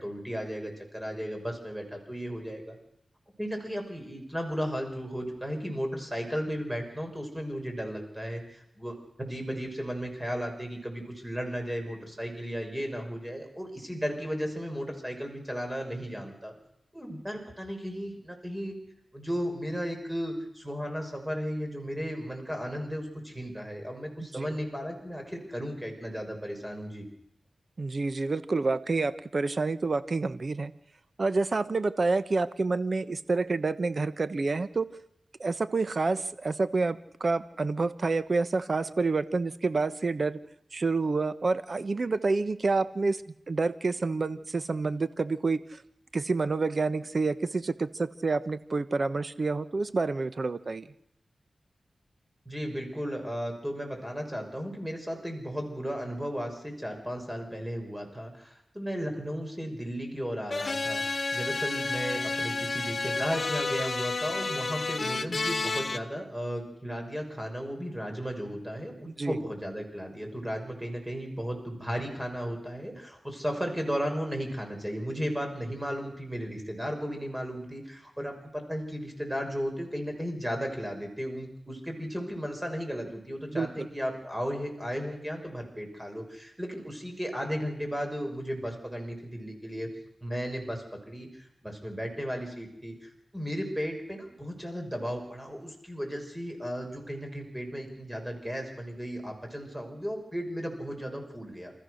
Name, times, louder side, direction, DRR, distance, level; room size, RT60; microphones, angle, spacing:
voice 1, 0.0-2.8 3.4-16.5 16.9-18.7 19.1-27.1 52.4-61.0 61.3-69.0 69.3-89.9 90.2-101.7, equal, 10° right, 3 dB, 6.1 m, -35 dB
voice 2, 27.8-30.7 31.2-34.9 35.4-40.4 40.7-43.2 43.5-45.8 46.1-50.9 69.1-69.4 83.5-83.9, right 3 dB, 55° right, 13 dB, 1.1 m, -28 dB
sound 1, 60.5-66.0, left 3 dB, 50° left, 1.4 m, -31 dB
28.5 x 14.5 x 6.6 m, 0.77 s
cardioid pair, 45°, 0 cm